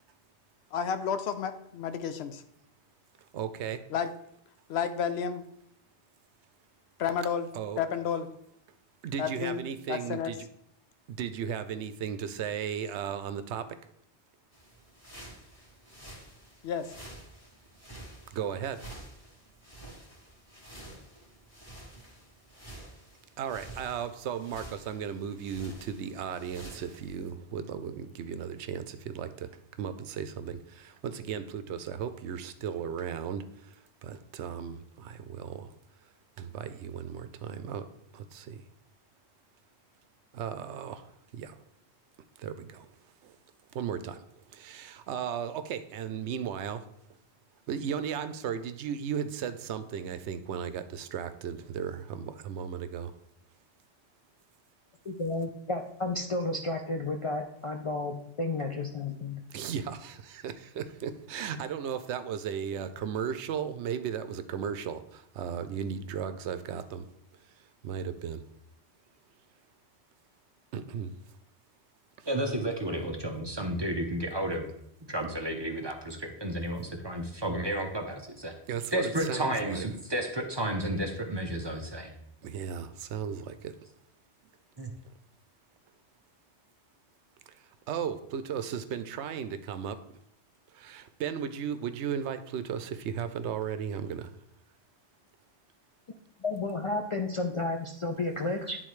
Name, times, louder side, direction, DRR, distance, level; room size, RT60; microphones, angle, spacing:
voice 1, 0.7-2.4 3.9-4.1 4.7-5.4 7.0-7.5 7.8-8.3 9.2-9.6 9.9-10.3 16.6-16.9, left 7 dB, 75° left, 10 dB, 0.8 m, -31 dB
voice 2, 3.3-3.8 7.5-7.8 9.0-10.5 11.1-13.6 18.3-18.8 23.4-29.5 29.8-33.4 34.0-35.7 36.4-37.9 38.1-38.6 40.3-41.1 41.3-41.6 42.4-42.9 43.2-43.3 43.7-44.2 44.5-46.8 47.7-53.1 59.5-67.0 67.8-68.4 70.7-71.1 72.2-72.3 78.7-79.9 82.4-83.7 87.9-90.0 90.7-94.3, right 8 dB, 85° right, 11 dB, 0.9 m, -35 dB
sound 1, 14.5-27.3, right 1 dB, 25° left, 2.3 m, -50 dB
voice 3, 55.1-59.4 96.4-98.8, left 2 dB, 50° left, 2 dB, 0.4 m, -32 dB
voice 4, 72.3-74.6 75.1-78.5 78.9-82.1 84.8-84.9, right 1 dB, 30° right, 3 dB, 0.5 m, -32 dB
10.0 x 3.8 x 3.1 m, 0.72 s
omnidirectional pair, 1.1 m